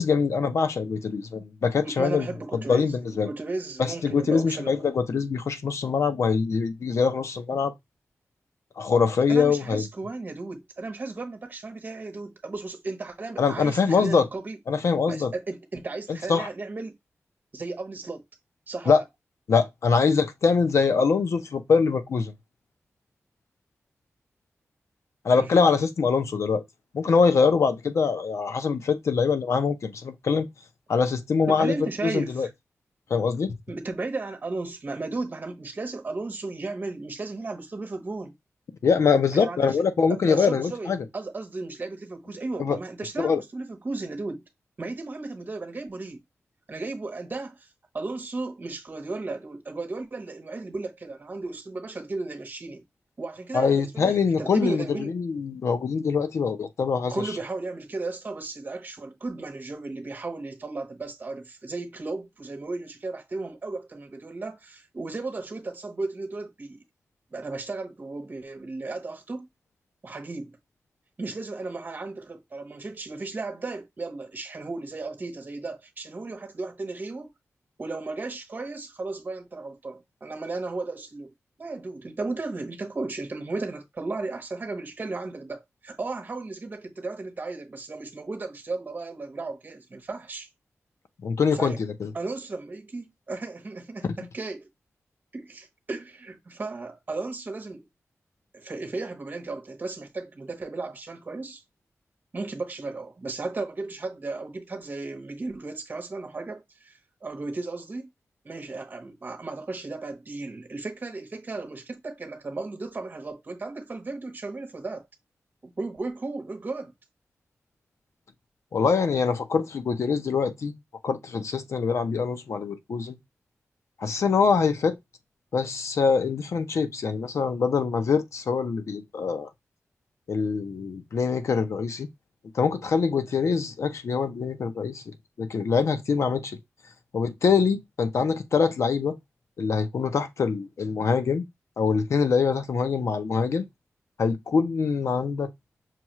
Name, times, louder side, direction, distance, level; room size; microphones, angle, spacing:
voice 1, 0.0-2.3 2.5-3.3 3.8-7.7 8.8-9.8 13.4-14.3 14.7-15.3 16.1-16.5 18.9-19.0 19.5-22.3 25.2-26.6 26.9-30.5 30.9-31.8 32.0-32.5 33.1-33.6 38.8-41.0 42.6-42.8 43.2-43.4 53.5-57.2 91.2-92.1 118.7-120.8 121.0-123.2 124.0-125.0 125.5-129.5 130.3-132.1 132.5-135.0 135.4-136.6 137.1-139.2 139.6-141.4 141.8-143.6 144.2-145.5, left 5 dB, 75° left, 0.6 m, -24 dB
voice 2, 1.8-2.9 3.2-4.7 9.3-14.6 15.1-17.0 17.5-18.2 18.7-19.0 25.3-25.5 31.5-32.5 33.7-38.3 39.3-39.8 40.2-44.4 44.8-46.2 46.7-47.7 47.9-52.8 53.2-55.1 57.1-66.8 67.3-69.5 70.0-70.6 71.2-77.3 77.8-81.3 81.6-90.5 91.5-91.8 92.1-94.7 95.3-97.9 98.5-101.6 102.3-108.1 108.4-115.1 115.6-116.9, right 3 dB, 35° right, 1.0 m, -35 dB
5.8 x 2.4 x 2.9 m
wide cardioid pair, 140°, 5 cm